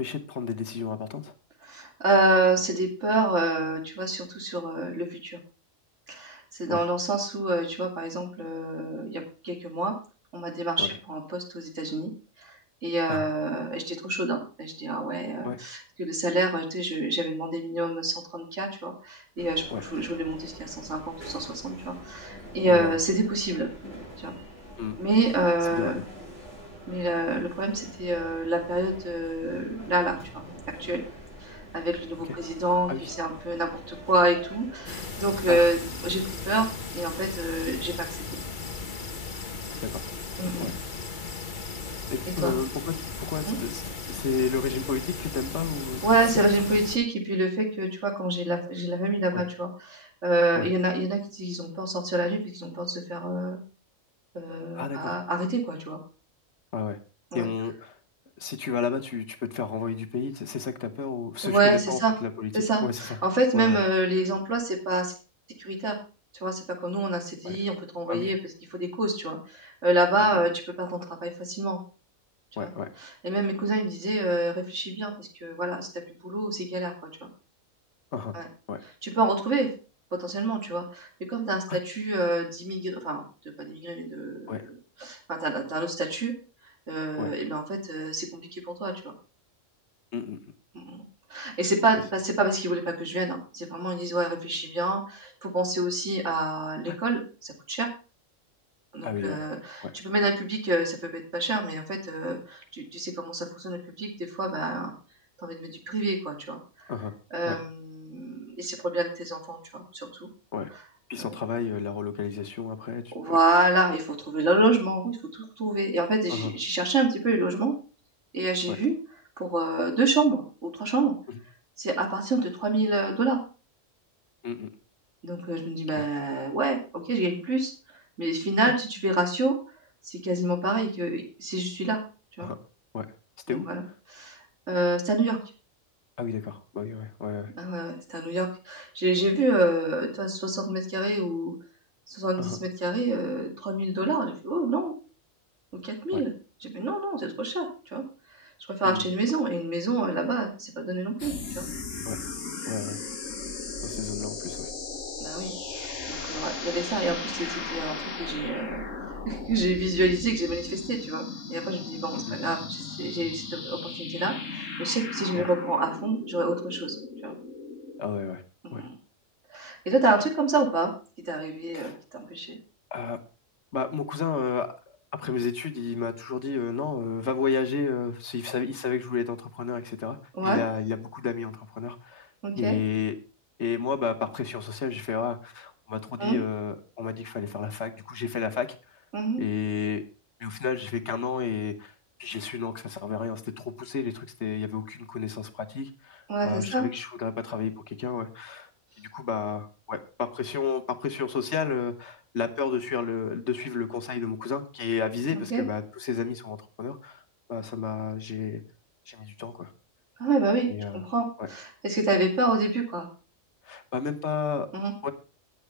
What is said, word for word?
empêcher de prendre des décisions importantes? Heu, c'est des peurs, heu, tu vois, surtout sur, heu, le futur. C'est dans Ouais, dans le sens où, heu, tu vois, par exemple, heu, il y a quelques mois, on m'a démarché ouais. pour un poste aux États-Unis et Ah, heu, et j'étais trop chaude, hein. Et je dis: «Ah ouais», heu, ouais, que le salaire, heu, tu sais, je j'avais demandé minimum cent trente K, tu vois? Et heu, je ouais. je je voulais monter jusqu'à cent cinquante ou cent soixante, tu vois? Et heu, Waouh. c'était possible, tu vois? Mmh. Mais C'est bien. heu, mais le le problème, c'était, heu, la période, heu, là là, tu vois, actuelle. Avec le nouveau OK. président Ah qui oui. faisait un peu n'importe quoi et tout. Donc Ah, heu, j'ai pris peur et en fait, heu, j'ai pas accepté. d'accord. Mmh Ouais. mh. Et Et toi? heu, pourquoi pourquoi Mmh? c'est c'est le régime politique que tu aimes pas ou Ouais, c'est c'est le quoi? régime politique et puis le fait que, tu vois, quand j'ai la j'ai la famille là-bas, Ouais, tu vois? Heu, il ouais. y en a il y en a qui disent qu'ils ont peur de sortir la nuit parce qu'ils ont peur de se faire, heu heu, Ah bah, d'accord. arrêter quoi, tu vois? Ouais, ouais. Et Ouais. on Si tu vas là-bas, tu tu peux te faire renvoyer du pays, c'est c'est ça que tu as peur ou parce que je Ouais, connais c'est pas en ça, fait la c'est politique. ça. Ouais, c'est ça. En fait, Ouais, même, ouais. heu, les emplois, c'est pas sécuritaire. Tu vois? C'est pas comme nous, on a Ouais. C D I, on peut te Ah oui. renvoyer parce qu'il faut des causes, tu vois? Heu, Mmh mh. Là-bas, heu, tu peux perdre ton travail facilement, tu Ouais, vois? ouais. Et même mes cousins, ils me disaient, heu: «Réfléchis bien parce que voilà, si tu as plus de boulot, c'est galère, quoi», tu vois? Hein, hein. Ouais. Ouais. Tu peux en retrouver potentiellement, tu vois? Mais comme tu as un Ouais, statut, heu, d'immigré enfin, de pas d'immigré, mais ouais, de enfin, tu as tu as un autre statut, heu ouais. et ben, en fait, heu, c'est compliqué pour toi, tu vois? Mmh mh mh. Mmh mh. Et c'est pas pas c'est pas parce qu'ils voulaient pas que je vienne, hein. C'est vraiment ils disent: «Ouais, réfléchis bien, faut penser aussi à Ouais. l'école, ça coûte cher». Ah Donc oui, ouais. heu, Ouais. tu peux mettre dans le public, heu, ça peut être pas cher, mais en fait, heu, tu tu sais comment ça fonctionne le public, des fois, ben, tu as envie de mettre du privé, quoi, tu vois? Hein, hein. Ouais, Hem et c'est pour le bien de tes enfants, tu vois? Surtout. ouais. Puis sans travail, heu, la relocalisation après, tu ouais. Voilà, il faut trouver le logement, il faut tout trouver et en fait, Hein, j'ai hein. j'ai cherché un petit peu les logements et heu, j'ai Ouais. vu pour, heu, deux chambres ou trois chambres, Mmh mh. c'est à partir de trois mille dollars. Mmh mh. Donc heu, je me dis: Ouais. «Bah, ouais, OK, je gagne plus». Mais au final, si tu fais ratio, c'est quasiment pareil que si je suis là, tu Hein, vois? hein. Ouais. C'était Donc où? voilà. Heu, c'était à New York. Ah oui, d'accord. Bah oui, ouais, ouais, ouais. Ah ouais, ouais, c'était à New York. J'ai j'ai vu, heu, tu vois, soixante mètres carrés ou Hein, soixante-dix hein. mètres carrés, heu, trois mille dollars. J'ai fait: «Oh non!» ou quatre Ouais. mille. J'ai fait: «Non, non, c'est trop cher», tu vois? Je préfère Mmh acheter une mh. maison et une maison, heu, là-bas, c'est pas donné non plus, tu vois? Ouais. Ouais, ouais. Dans ces zones-là en plus, ouais. Bah oui, donc heu, ouais, il y avait ça et en plus c'est c'était un truc que j'ai, heu, que j'ai visualisé, que j'ai manifesté, tu vois? Et après je me dis: «Bon, c'est Mmh pas mh. grave, j'ai c j'ai cette op opportunité-là, mais je sais que si je m'y Ouais. reprends à fond, j'aurai autre chose», tu vois? Ah ouais, ouais. Mmh Ouais. mh. Et toi, tu as un truc comme ça ou pas? Qui t'est arrivé, heu, qui t'a empêché? Heu, bah, mon cousin, heu, après mes études, il m'a toujours dit, heu: «Non, heu, va voyager», heu, parce qu'il savait il savait que je voulais être entrepreneur et cetera. Il Ouais, a il a beaucoup d'amis entrepreneurs OK. et et moi, bah, par pression sociale, j'ai fait: «Ah, on m'a trop dit, Mmh. heu, on m'a dit qu'il fallait faire la fac». Du coup, j'ai fait la fac Mmh mh. et mais au final, j'ai fait qu'un an et puis j'ai su, non, que ça servait à rien. C'était trop poussé, les trucs, c'était il y avait aucune connaissance pratique. Ouais, c'est Heu, je ça. savais que je voudrais pas travailler pour quelqu'un, ouais. Et du coup, bah, ouais, par pression par pression sociale, heu, la peur de suivre le de suivre le conseil de mon cousin qui est avisé parce que, OK. bah, tous ses amis sont entrepreneurs, bah, ça m'a j'ai j'ai mis du temps, quoi. Ah ouais, bah oui, Et je heu, comprends. ouais, Est-ce que tu avais peur au début, quoi? bah, même pas Mmh mh. ouais,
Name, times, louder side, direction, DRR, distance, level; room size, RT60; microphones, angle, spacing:
voice 1, 0.0-1.3 6.7-6.8 10.8-10.9 13.1-13.2 15.4-15.6 19.7-19.8 22.6-23.0 24.8-25.0 25.7-26.0 32.3-32.4 32.9-33.1 35.5-35.7 39.8-40.1 40.6-40.7 42.1-46.0 49.3-49.4 50.5-50.7 54.7-55.2 56.7-57.0 57.3-58.0 58.4-63.2 63.5-63.8 67.4-67.6 68.1-68.3 70.2-70.4 72.6-72.9 78.1-78.4 78.7-78.8 81.7-81.8 84.5-84.7 87.2-87.3 90.1-90.4 96.9-97.0 99.0-99.5 99.8-99.9 106.9-107.2 107.5-107.6 110.5-110.7 111.1-113.4 116.3-116.5 118.7-118.8 124.4-124.7 125.9-126.0 128.6-128.7 132.4-132.6 132.9-133.0 133.5-133.7 136.2-137.5 142.4-142.6 146.1-146.2 148.8-149.1 152.1-152.3 152.7-153.0 153.8-154.7 162.1-162.4 165.3-165.4 168.0-168.4 168.7-168.8 171.7-172.0 172.9-173.2 173.7-174.7 175.2-180.2 180.4-182.3 182.6-183.1 183.6-188.7 189.4-190.0 190.4-191.9 192.2-198.7 199.0-207.2 207.5-208.6 209.1-209.7 210.7-211.0 211.4-211.5 213.6-214.7 215.0-215.1, left 6 dB, 60° left, 8 dB, 1.4 m, -31 dB
voice 2, 1.6-5.4 6.1-9.9 10.3-12.1 12.4-12.5 12.8-23.7 24.2-24.3 25.0-26.0 26.9-30.4 30.8-31.0 31.4-36.7 36.9-38.2 40.4-40.7 42.4-42.5 43.5-43.6 46.0-53.6 54.3-56.0 57.3-57.5 61.4-62.1 62.5-65.1 65.6-66.0 66.4-68.4 68.7-70.5 70.8-71.8 72.6-72.7 73.0-76.9 77.2-77.3 78.3-78.5 79.0-79.7 80.2-83.2 83.6-86.3 86.9-89.1 90.7-91.0 91.3-97.9 98.9-104.9 105.4-106.6 107.3-110.3 111.2-111.4 113.1-117.7 118.3-118.9 119.4-121.1 121.8-123.4 125.2-127.7 128.2-129.5 130.0-132.0 132.4-132.5 133.5-133.8 134.1-134.4 134.7-135.4 137.6-141.5 142.1-144.9 145.8-146.3 146.6-148.0 148.4-151.7 152.6-152.7 155.2-167.0 167.2-167.3 168.6-168.9 169.5-170.9 171.3-172.6 180.4-180.6 182.4-182.8 186.2-186.4 189.1-189.4 196.3-196.8 205.3-205.6 210.2-210.7 210.9-213.1 214.7-214.9, right 2 dB, 65° right, 2 dB, 2.9 m, -27 dB
sound 1, 19.4-35.2, equal, 50° right, 7.5 m, -44 dB
sound 2, 34.9-47.0, left 4 dB, 40° left, 1.2 m, -36 dB
sound 3, 151.2-168.0, left 4 dB, 85° left, 1.8 m, -36 dB
17.5 x 7.2 x 3.4 m, 0.33 s
omnidirectional pair, 1.3 m